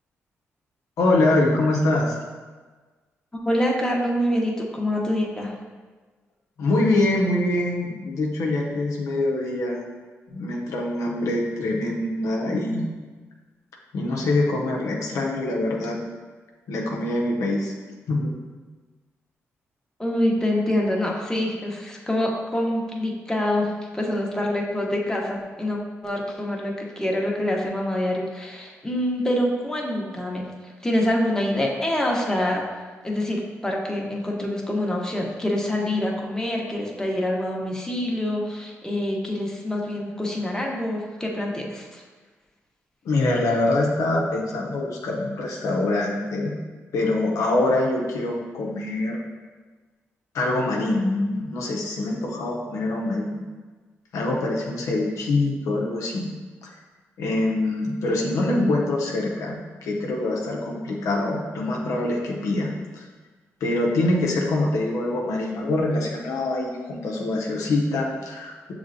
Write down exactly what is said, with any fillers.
Hola, Abby, ¿cómo estás? Hola Carlos, muy bien. ¿Y tú cómo va tu día? Muy bien, muy bien. De hecho, ya que es mediodía, me entra un hambre tremenda y, y no sé qué comer. Extraño, la verdad, la comida de mi país. Uy, te entiendo. No, sí, es como complicado pues uno estar lejos de casa y no poder comer lo que quiere, lo que le hace mamá a diario. Mm, pero cuéntame, ¿tienes alguna idea? O sea, es decir, para que encontremos como una opción. ¿Quieres salir a comer? ¿Quieres pedir algo a domicilio? Eh, ¿quieres más bien cocinar algo? ¿Qué plan tienes? Mira, la verdad estaba pensando buscar un restaurante, pero ahora yo quiero comer algo marino. No sé, se me ha antojado comer algo marino. Algo parecido a un cevichito, algo así. Em, pero si no lo encuentro cerca, que creo que va a estar complicado, lo más probable es que pida. Pero tiene que ser, como te digo, algo marino, algo relacionado ahí junto a su gaseosita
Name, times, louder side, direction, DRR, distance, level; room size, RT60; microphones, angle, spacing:
voice 1, 1.0-2.2 6.6-9.8 10.3-12.9 13.9-16.0 16.7-17.7 18.1-18.3 43.0-46.5 46.9-49.2 50.3-53.4 54.1-56.3 56.6-56.7 57.2-62.7 62.9-63.0 63.6-68.7, left 2 dB, 80° left, -1 dB, 0.7 m, -24 dB
voice 2, 3.5-5.5 20.0-32.7 33.0-42.0, left 1 dB, 10° left, -2 dB, 0.9 m, -26 dB
6.2 x 3.2 x 2.6 m, 1.4 s
supercardioid pair, 60°, 5 cm